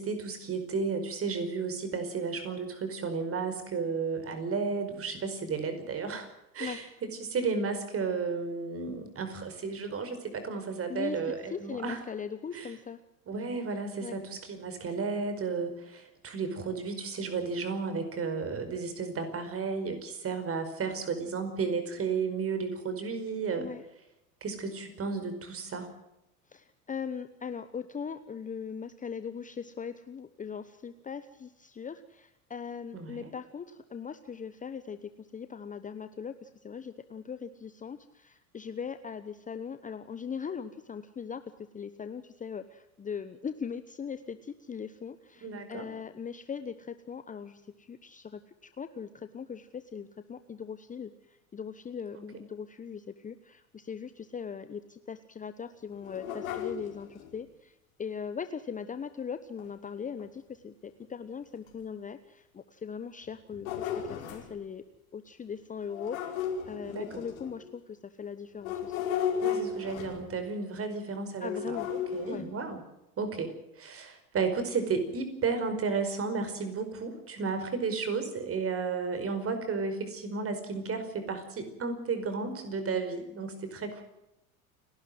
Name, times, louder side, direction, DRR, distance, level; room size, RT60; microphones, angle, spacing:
voice 1, 0.0-6.3 6.5-6.9 7.2-12.0 12.5-12.7 13.3-23.7 24.4-25.9 32.9-33.3 45.4-45.9 52.1-52.2 66.9-67.1 69.4-72.8 73.2-84.0, right 4 dB, 30° right, 8 dB, 5.0 m, -33 dB
voice 2, 10.9-13.0 14.0-14.2 23.6-23.8 26.5-64.8 65.1-69.0 71.4-71.9 72.3-72.4, left 6 dB, 15° left, 11 dB, 1.0 m, -40 dB
sound 1, 55.9-57.4 59.6-59.7 60.2-60.3 61.0-61.1 61.7-61.8 63.2-64.6 65.9-67.7 68.6-70.5 71.4-72.4, left 7 dB, 65° left, 5.2 m, -35 dB
29.5 x 12.0 x 7.8 m, 0.87 s
figure-of-eight pair, 80°, 44 cm